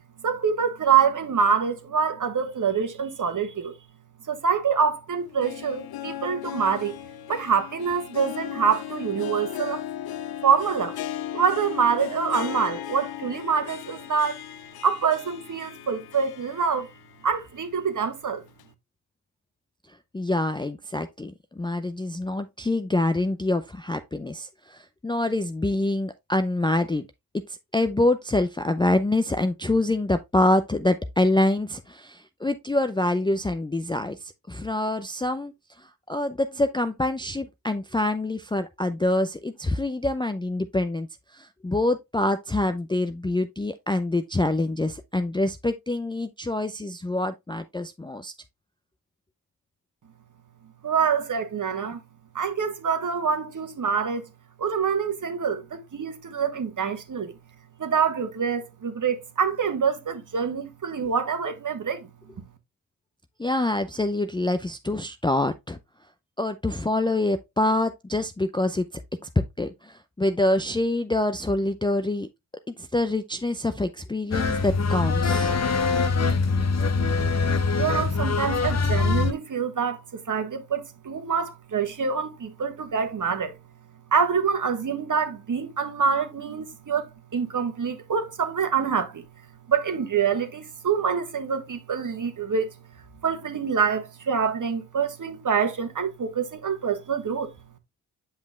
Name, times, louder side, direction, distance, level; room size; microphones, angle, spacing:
voice 1, 0.2-3.8 4.3-7.0 7.3-9.8 10.4-11.0 11.3-14.4 14.8-16.9 17.2-18.4 50.8-52.0 52.3-54.2 54.6-57.3 57.8-62.1 77.8-83.5 84.1-89.2 89.7-92.7 93.2-97.5, right 6 dB, 40° right, 1.4 m, -25 dB
Harp, 5.2-17.3 17.6-17.7 18.6-18.7, left 12 dB, 50° left, 0.6 m, -36 dB
voice 2, 20.1-27.0 27.5-34.2 34.5-35.5 36.1-41.1 41.3-48.3 63.4-65.8 66.4-69.0 69.6-72.3 72.7-75.5, left 2 dB, 10° left, 0.5 m, -26 dB
sound 1, 74.3-79.3, left 4 dB, 35° left, 1.0 m, -23 dB
8.2 x 5.4 x 2.3 m
hypercardioid pair, 40°, 47 cm